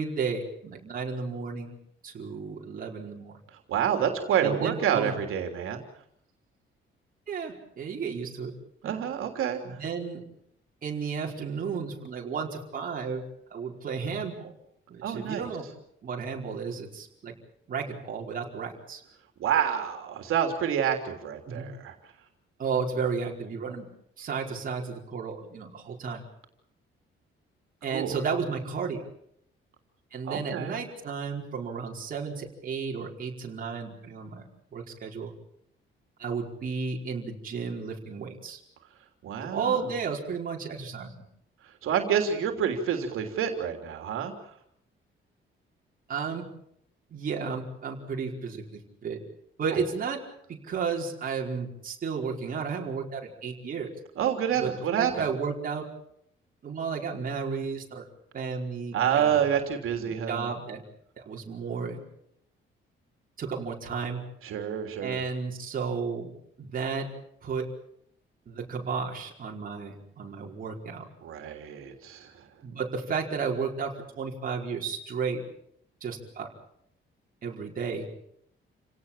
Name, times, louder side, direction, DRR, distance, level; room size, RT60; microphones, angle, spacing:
voice 1, 0.0-1.8 2.0-3.4 4.4-5.2 7.3-8.5 8.8-9.0 9.6-10.2 10.8-13.2 13.5-14.5 14.9-15.7 16.0-17.3 17.7-19.0 21.5-21.7 22.6-23.9 24.2-26.2 27.8-29.0 30.1-34.4 34.7-35.3 36.2-38.6 39.4-41.2 46.1-46.5 47.1-49.2 49.6-50.2 50.5-53.9 54.6-54.7 55.0-55.9 56.6-58.1 58.3-59.5 59.9-60.8 61.2-62.0 63.4-64.2 65.0-66.3 66.6-67.1 67.4-67.7 68.5-71.0 72.6-75.4 76.0-76.5 77.4-78.1, right 5 dB, 40° right, 0 dB, 4.8 m, -33 dB
voice 2, 3.7-5.8 8.8-9.8 15.0-15.4 19.4-21.9 27.9-28.2 30.3-30.7 39.2-39.8 41.8-44.3 54.2-55.1 58.9-60.5 64.4-65.2 71.2-72.3, right 8 dB, 80° right, 4 dB, 3.3 m, -28 dB
29.0 x 18.0 x 7.4 m, 0.73 s
cardioid pair, 175°, 21 cm